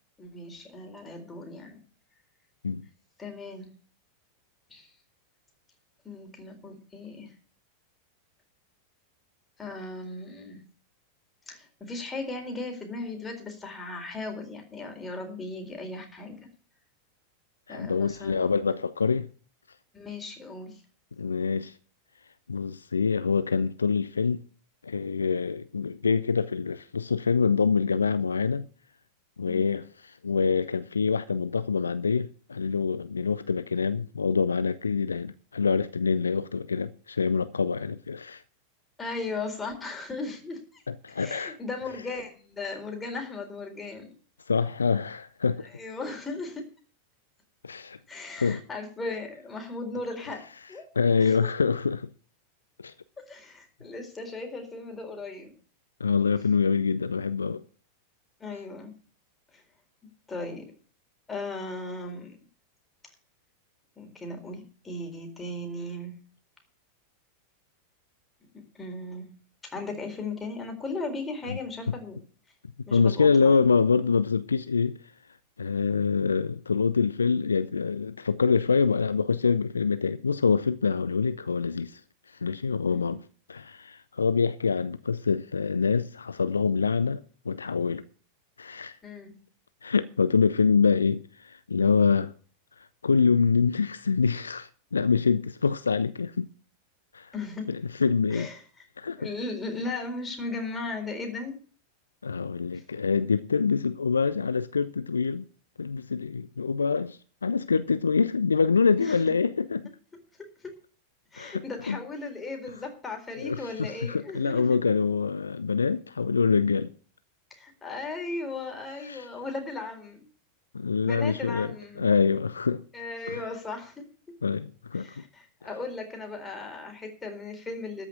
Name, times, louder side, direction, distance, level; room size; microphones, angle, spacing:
voice 1, 0.2-1.8 3.2-3.7 4.7-4.9 6.0-7.3 9.6-10.6 11.5-16.4 17.7-18.6 19.9-20.8 39.0-40.8 41.1-44.1 45.7-46.6 48.1-50.9 53.3-55.5 58.4-58.9 59.5-59.6 60.3-60.7 61.3-62.4 64.0-66.2 68.7-72.2 72.9-73.6 82.9-83.0 89.0-89.3 97.3-97.7 98.3-98.6 99.0-101.6 102.7-102.8 109.0-109.2 110.6-110.7 111.3-114.8 117.5-120.3 121.0-122.0 122.9-124.0 124.9-128.1, left 3 dB, 15° left, 4.1 m, -37 dB
voice 2, 17.7-19.3 21.2-21.7 22.5-24.4 24.8-28.7 29.4-38.4 40.9-41.6 44.5-45.7 47.6-48.0 48.4-48.6 50.9-52.1 52.8-52.9 56.0-57.6 71.5-71.6 72.9-75.0 75.6-82.0 82.3-83.2 83.5-88.1 88.6-89.0 89.8-92.3 93.0-96.5 97.1-97.3 97.7-98.5 99.0-99.3 102.2-105.5 105.8-109.9 111.4-112.0 113.3-116.9 119.1-119.3 120.7-122.8 123.3-123.4 124.4-125.2, left 5 dB, 75° left, 0.5 m, -25 dB
13.5 x 5.9 x 8.4 m
figure-of-eight pair, 90°, 0 cm